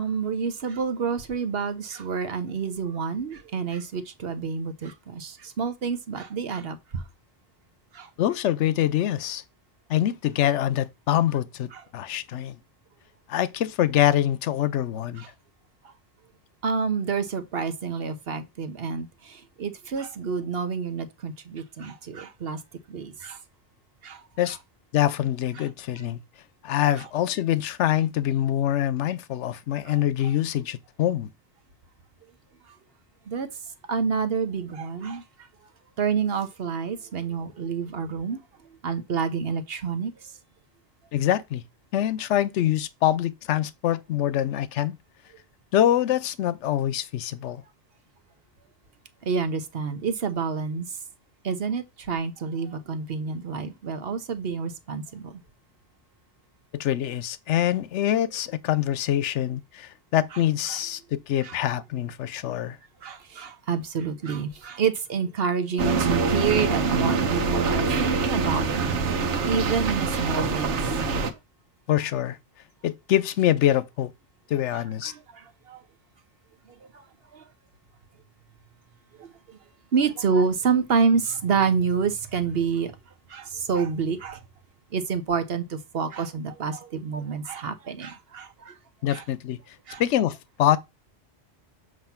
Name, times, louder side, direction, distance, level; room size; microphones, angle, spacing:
voice 1, 0.0-7.0 7.9-8.1 11.7-11.8 15.2-15.3 16.6-22.6 22.9-23.4 24.0-24.6 25.6-25.7 27.0-27.1 29.8-30.0 32.7-32.8 33.3-33.5 33.9-35.5 36.0-38.4 38.8-40.3 49.2-51.0 51.4-55.4 60.7-60.8 61.4-61.6 63.0-69.2 69.5-70.8 71.1-71.4 74.7-75.8 76.8-77.0 77.3-77.4 79.2-79.6 79.9-82.9 83.3-84.4 84.9-88.8 89.1-89.2 89.9-90.0, right 5 dB, 60° right, 1.0 m, -28 dB
voice 2, 8.2-9.4 9.9-12.6 13.3-15.3 24.4-24.6 24.9-26.2 26.6-31.3 41.1-41.6 41.9-45.0 45.7-47.6 56.7-62.8 71.9-72.4 72.8-74.1 74.5-75.1 89.0-89.6 90.0-90.8, left 12 dB, 85° left, 0.9 m, -25 dB
sound 1, 65.8-71.3, right 4 dB, 80° right, 1.2 m, -24 dB
7.4 x 3.0 x 5.7 m
omnidirectional pair, 1.2 m